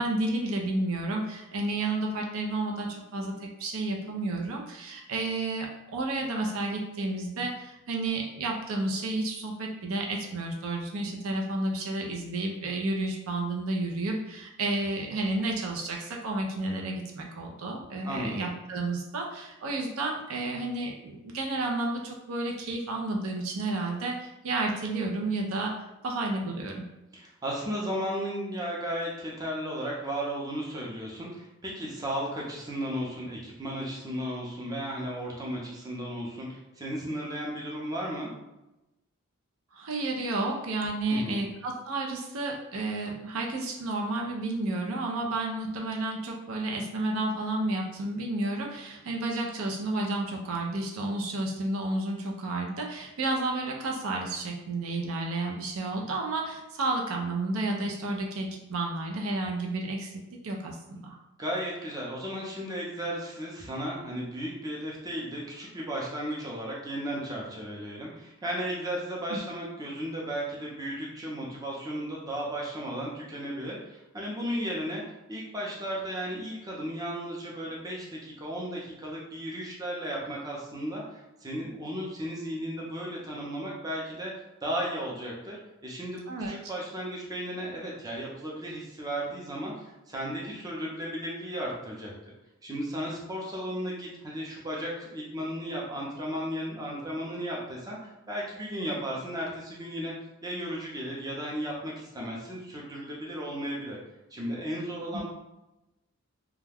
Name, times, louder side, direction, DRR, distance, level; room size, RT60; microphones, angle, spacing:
voice 1, 0.0-25.7 26.0-26.8 39.7-60.1 60.4-61.2 69.3-69.4 86.3-86.6, right 2 dB, 80° right, 1 dB, 0.5 m, -31 dB
voice 2, 18.0-18.4 27.1-38.3 41.1-41.4 61.4-75.0 75.3-84.3 84.6-85.6 85.8-92.1 92.6-100.1 100.4-104.0 104.3-105.3, equal, 15° right, -3 dB, 0.5 m, -35 dB
2.3 x 2.2 x 3.3 m, 0.96 s
head